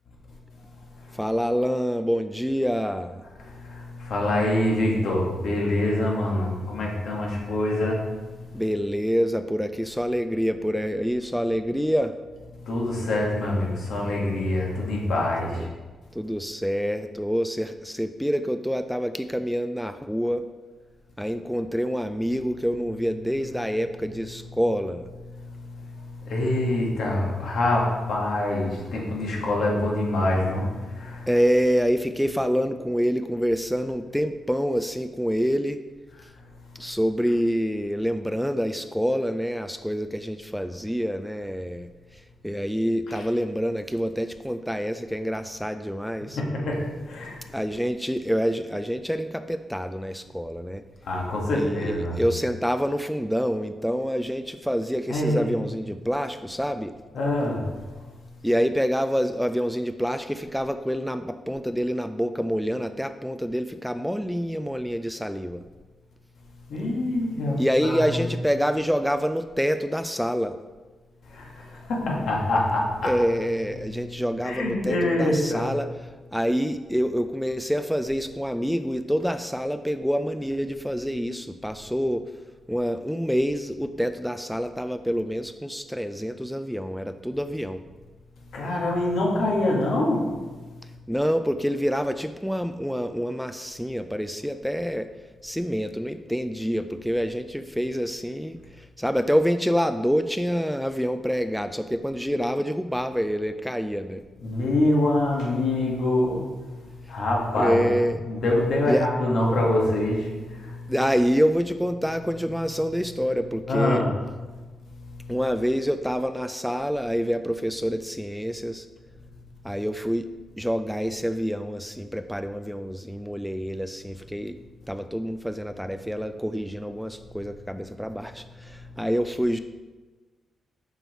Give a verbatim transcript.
Fala, Alan, bom dia. Fala aí, Victor. Beleza, mano? Como é que estão as coisas? Beleza, por aqui só alegria, por aí só alegria. Tudo certo, meu amigo. Só alegria, tudo em paz. Tudo certo. Ô, você pira que eu tô, eu tava aqui caminhando na rua, aí encontrei um amigo que eu não via desde a época de escola. Eita, rapaz, tempo de escola é bom demais, não? É, aí fiquei falando com ele, conversando um tempão assim com ele, sobre, lembrando a escola, né, as coisas que a gente fazia, né, e aí tava lembrando aqui, vou até te contar essa que é engraçado demais. A gente, eu, a gente era encapetado na escola, né? Ah, com certeza. Eu sentava no fundão, então a gente fazia aqueles aviãozinhos de plástico, sabe? Ah. E aí pegava o aviãozinho de plástico e ficava com ele na a ponta dele na boca molhando até a ponta dele ficar molinha, molinha de saliva. Ih, e aí a gente pegava e jogava no teto da sala. É, a gente jogava no teto da sala. Aí eu, eu comecei a fazer isso com um amigo e toda a sala pegou a mania de fazer isso. Passou uma, um mês, o teto da sala estava pelo menos com uns trezentos aviões, era tudo avião. Caramba, e não caía não? Não, porque ele virava tipo uma, uma, uma massinha, parecia até cimento, não entendia, porque a gente fez assim, sabe, até o ventilador tinha avião pregado, só porque quando girava derrubava ele, ele caía, né? Meu amigo, rapaz, é, não deu, deu errado não pra vocês. Aí eu vou te contar a continuação da história, porque... Ah. Uma vez eu estava na sala, aí veio a professora de ciências, aí eu fui jogar esse avião assim, preparei um aviãozinho, molhei ele assim, fiquei, tava todo mundo fazendo a tarefa e ela corrigindo algumas coisas com a cabeça para baixo. Aí eu fui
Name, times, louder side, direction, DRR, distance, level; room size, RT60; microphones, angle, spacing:
voice 1, 1.2-3.2 8.5-12.1 15.6-15.7 16.1-20.5 21.2-25.0 31.3-35.8 36.8-46.4 47.5-50.8 51.5-56.9 58.4-65.6 67.6-70.6 73.0-75.9 76.3-82.2 82.7-87.8 91.1-95.1 95.4-104.2 107.6-108.2 108.9-109.1 110.9-114.0 115.3-118.9 119.6-120.3 120.6-124.5 124.9-129.6, equal, ahead, 9 dB, 0.3 m, -27 dB
voice 2, 3.7-8.0 12.7-15.7 26.3-30.7 31.0-31.3 43.1-43.2 46.4-47.4 51.1-52.2 55.1-55.5 57.1-57.6 66.7-67.6 67.8-68.2 71.3-71.5 71.9-73.1 74.4-75.7 88.5-90.3 104.4-106.4 107.1-107.8 108.3-110.3 110.6-110.7 113.7-114.1, left 1 dB, 80° left, -2 dB, 1.9 m, -25 dB
7.1 x 5.5 x 4.3 m, 1.3 s
cardioid pair, 100°, 0 cm